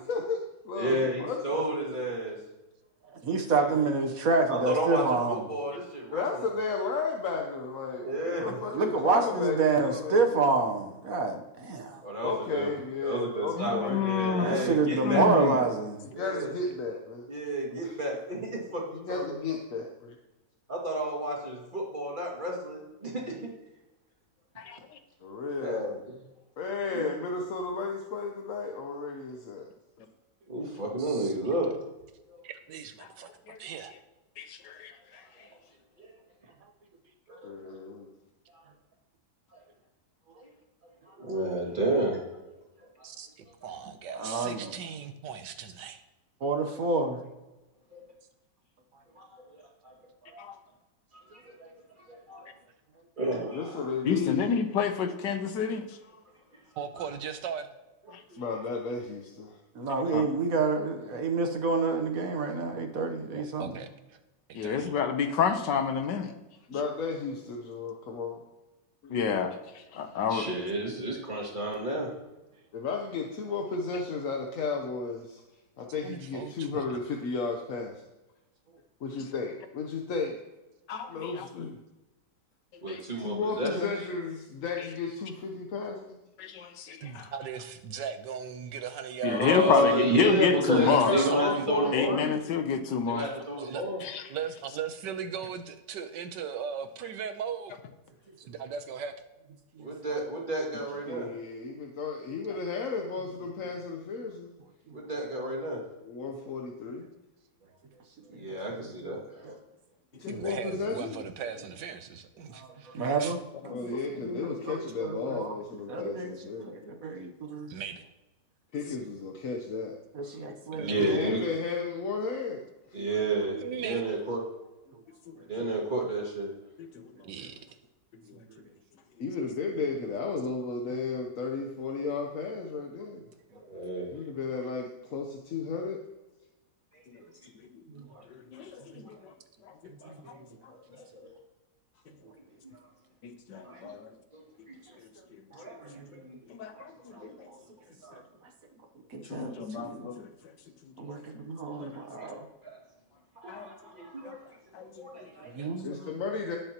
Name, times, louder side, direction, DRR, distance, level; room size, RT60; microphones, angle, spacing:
voice 1, 0.0-1.4 6.1-10.4 12.2-14.0 14.5-15.4 16.2-17.3 17.7-18.0 18.9-20.2 25.2-26.0 26.6-29.7 37.4-38.1 53.5-54.5 58.4-59.6 66.7-68.4 69.0-69.1 69.9-70.1 72.7-75.4 75.8-78.0 79.0-80.4 81.1-81.8 83.2-86.2 90.8-92.4 101.1-104.5 106.0-107.1 110.2-111.2 113.7-116.7 118.7-119.9 120.2-120.4 121.0-123.0 129.2-133.2 134.1-136.0 155.8-156.6, left 4 dB, 55° left, 2 dB, 1.1 m, -34 dB
voice 2, 0.7-2.4 3.5-3.8 4.5-6.5 8.0-8.7 12.0-12.7 13.0-15.7 16.1-16.5 17.3-19.6 20.7-23.5 25.6-25.9 26.9-27.1 30.5-31.7 32.3-32.4 35.1-35.2 36.0-36.1 37.3-37.4 38.5-38.6 39.5-39.6 40.4-40.5 41.1-42.2 42.8-43.1 47.9-48.0 49.1-49.2 49.5-49.9 50.2-50.4 51.1-51.7 52.0-52.5 53.2-53.9 58.1-58.2 70.3-72.1 82.8-83.9 89.2-92.2 93.0-94.0 99.8-101.3 104.9-105.8 108.3-109.5 112.5-112.7 120.8-121.5 122.9-124.4 125.5-126.5 133.5-134.1 136.9-137.3 137.9-138.2 139.0-139.1 140.0-140.1 141.0-141.4 142.6-142.9 143.5-143.9 144.3-144.4 144.7-145.0 145.5-146.4 146.7-146.8 147.1-147.6 148.0-148.2 151.7-152.3 152.6-152.8 153.4-154.4 154.8-155.7 156.0-156.1, right 1 dB, 25° right, -2 dB, 2.2 m, -32 dB
voice 3, 3.1-5.4 8.4-12.0 14.3-16.1 44.2-44.8 46.4-47.2 59.7-63.8 99.8-99.9 108.3-108.6 109.0-109.5 112.9-115.6 115.9-117.7 120.1-121.3 128.5-128.6 137.9-138.1 138.9-139.0 140.0-140.4 146.0-146.3 149.1-150.1 151.0-152.4 155.5-155.9, right 3 dB, 55° right, 5 dB, 1.3 m, -29 dB
voice 4, 13.6-14.7 15.0-15.6 24.6-25.0 33.5-33.6 34.4-35.2 50.4-50.5 54.0-56.0 58.1-58.2 60.1-60.2 64.5-66.3 69.1-70.5 80.9-81.4 82.9-83.0 84.8-84.9 86.4-87.3 89.2-91.1 91.9-93.2 94.0-94.2 110.2-110.4 113.6-114.0 126.8-127.1 128.3-128.4 137.1-137.2 138.3-139.3 139.6-139.9 140.4-140.7 143.2-144.1 145.0-145.8 146.5-147.5 149.2-150.3 151.8-151.9 153.5-153.7 154.2-154.3 154.7-154.9 155.2-155.3 155.6-155.7, left 7 dB, 75° left, 8 dB, 1.5 m, -30 dB
voice 5, 31.0-31.5 32.4-33.9 43.0-46.0 56.8-57.7 63.3-64.2 64.5-65.0 76.0-76.8 87.0-90.4 90.7-91.7 93.6-93.8 94.3-97.8 98.4-99.1 110.3-113.3 117.7-118.1 120.7-121.1 123.5-124.1 127.2-127.6, right 7 dB, 75° right, 9 dB, 1.4 m, -38 dB
18.5 x 6.8 x 2.9 m, 1.0 s
omnidirectional pair, 2.0 m